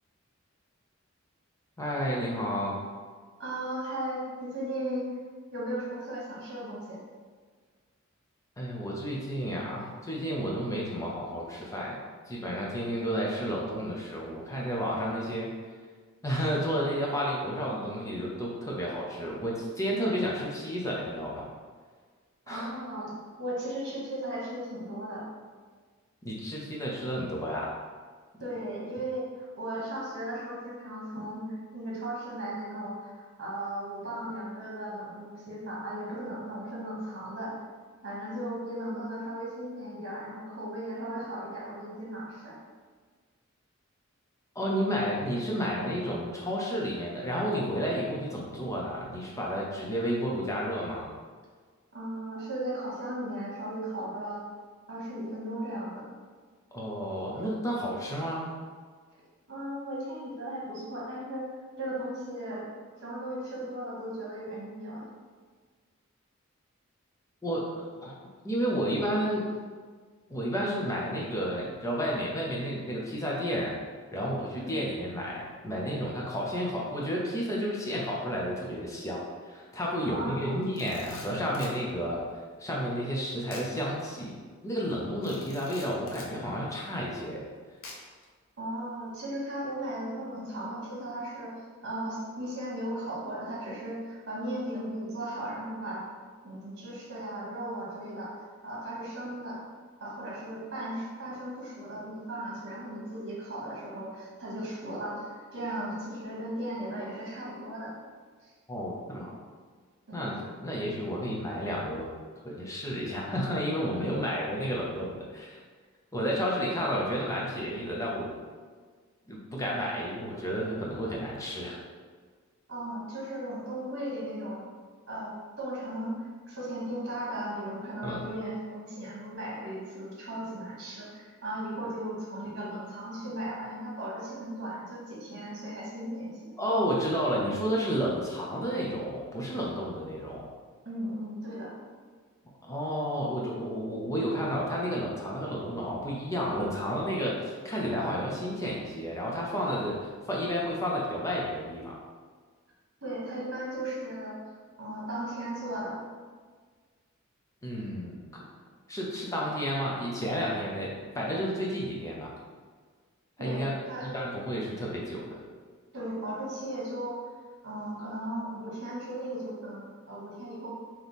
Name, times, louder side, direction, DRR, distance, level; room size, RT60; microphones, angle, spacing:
voice 1, 1.8-2.8 8.6-12.0 12.3-15.5 16.2-21.5 22.5-22.7 26.2-27.8 44.5-51.1 56.7-58.5 67.4-68.1 68.4-69.4 70.3-73.8 74.1-82.2 82.6-84.3 84.6-87.4 108.7-109.3 110.1-112.1 112.4-115.6 116.1-118.3 119.3-121.8 128.0-128.2 136.6-140.5 142.6-152.0 157.6-158.4 158.9-162.3 163.4-163.7 164.0-165.4, equal, 15° left, -3 dB, 0.6 m, -31 dB
voice 2, 3.4-5.1 5.5-7.0 22.5-23.1 23.4-25.3 28.4-33.1 33.4-37.5 38.0-42.5 51.9-54.4 54.9-56.0 59.5-61.5 61.8-62.7 63.0-65.1 74.5-74.7 80.1-80.6 88.6-91.5 91.8-96.0 96.4-98.3 98.6-99.6 100.0-107.9 108.4-108.5 110.1-110.2 113.9-114.3 122.7-124.6 125.1-136.5 140.8-141.7 153.0-156.0 163.4-164.1 165.9-167.2 167.6-170.7, right 1 dB, 55° right, -5 dB, 1.3 m, -36 dB
Camera, 80.6-81.8 83.5-83.7 84.1-84.2 85.2-86.3 87.8-88.2, left 3 dB, 85° left, 0.7 m, -46 dB
3.5 x 3.0 x 4.0 m, 1.6 s
head